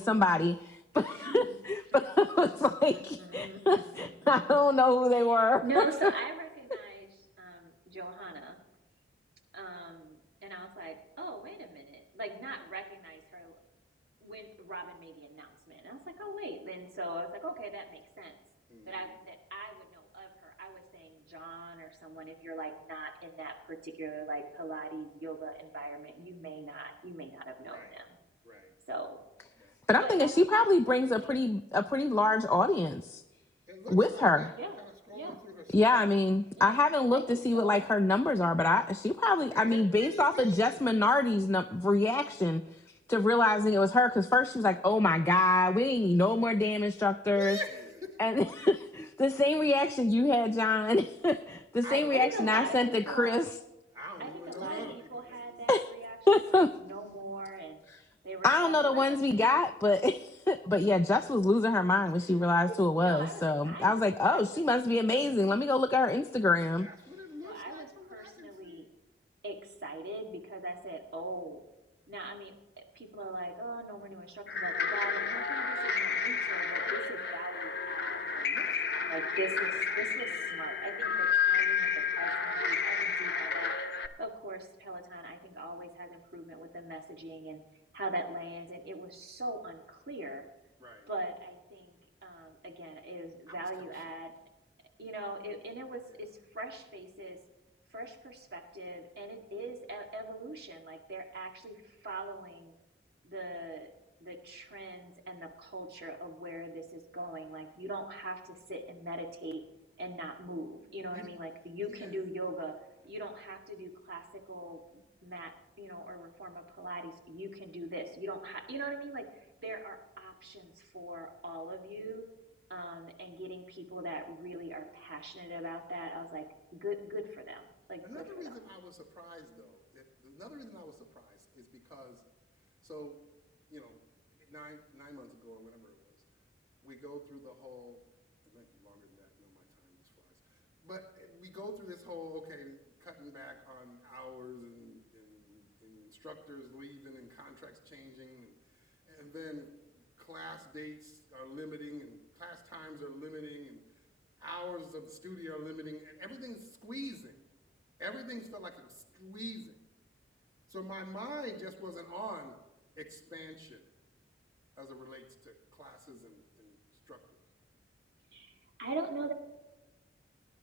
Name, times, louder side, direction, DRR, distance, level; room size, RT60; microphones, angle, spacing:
voice 1, 0.0-6.1 29.9-33.2 33.9-34.5 35.7-42.6 43.1-47.6 48.2-53.5 55.7-55.9 56.3-56.7 58.4-66.9, left 2 dB, 15° left, 6 dB, 0.3 m, -26 dB
voice 2, 1.0-1.6 1.9-2.0 2.4-4.6 5.1-8.6 9.5-13.6 14.2-18.3 18.9-28.2 28.9-29.2 30.0-30.7 31.1-31.3 34.0-34.3 34.6-34.8 35.1-35.4 36.6-36.8 37.1-37.9 52.1-53.4 54.2-57.8 58.2-59.4 63.0-64.6 67.3-68.9 69.4-71.6 72.1-87.6 87.9-90.5 91.1-94.3 95.0-97.4 97.9-102.7 103.2-103.9 104.2-109.6 110.0-112.8 113.0-122.2 122.7-126.5 126.7-128.4 168.3-168.5 168.8-169.3, right 1 dB, 60° right, 2 dB, 2.0 m, -41 dB
voice 3, 18.7-19.2 27.7-28.0 28.4-28.7 29.6-29.7 33.7-34.5 34.8-36.1 39.5-40.8 47.3-48.2 51.8-53.3 53.9-55.7 62.1-63.1 66.8-68.8 78.4-79.0 90.8-91.1 93.5-94.0 96.1-96.2 111.1-111.3 111.9-112.1 119.7-119.8 128.0-132.2 132.8-133.2 133.7-134.0 134.5-136.2 136.8-138.0 138.5-140.3 140.8-148.5 149.1-149.7 150.2-153.8 154.4-157.4 158.0-159.7 160.7-162.5 163.0-163.8 164.8-166.8 167.1-167.2, left 1 dB, 20° right, 1 dB, 2.1 m, -46 dB
sound 1, 74.5-84.1, left 6 dB, 60° left, 0.8 m, -31 dB
19.0 x 10.5 x 3.0 m, 0.98 s
head